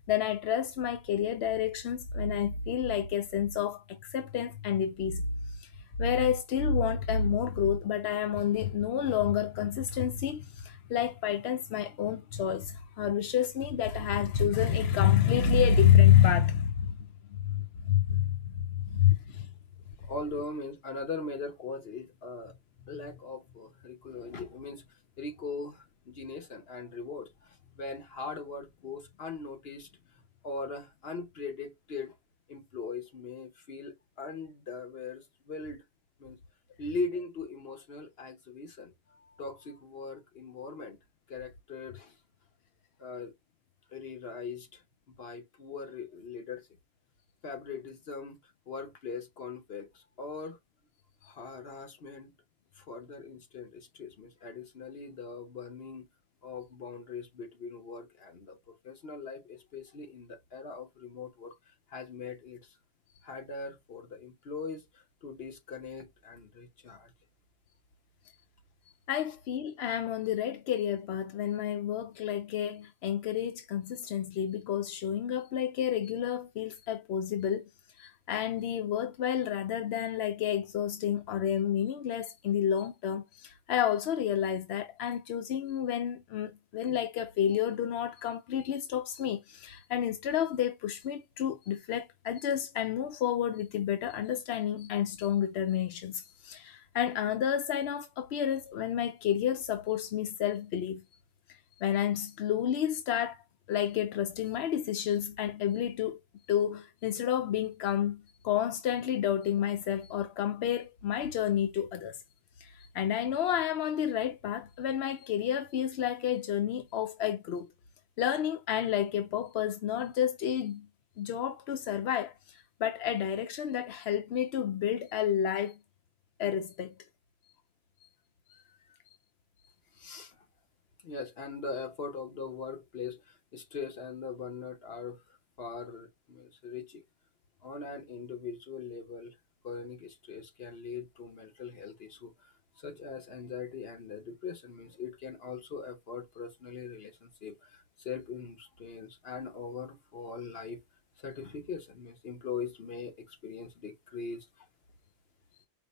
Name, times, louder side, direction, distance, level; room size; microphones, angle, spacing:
voice 1, 0.0-5.7 6.0-17.0 17.3-19.5 69.1-77.7 78.0-101.0 101.8-103.4 103.7-106.2 106.5-112.2 112.6-117.7 118.2-120.9 121.2-125.8 126.4-126.9 128.5-128.6, left 9 dB, 65° left, 0.7 m, -29 dB
voice 2, 20.0-22.5 22.9-24.8 25.2-32.1 32.5-35.8 36.2-36.4 36.8-41.0 41.3-42.2 43.0-43.3 43.9-44.8 45.2-46.7 47.4-48.4 48.7-50.6 51.2-52.3 52.8-56.1 56.4-61.6 61.9-62.7 63.2-67.1 129.9-130.4 131.0-137.0 137.6-139.3 139.6-150.8 151.2-154.5, left 4 dB, 50° left, 1.1 m, -41 dB
5.1 x 2.1 x 4.0 m
omnidirectional pair, 1.5 m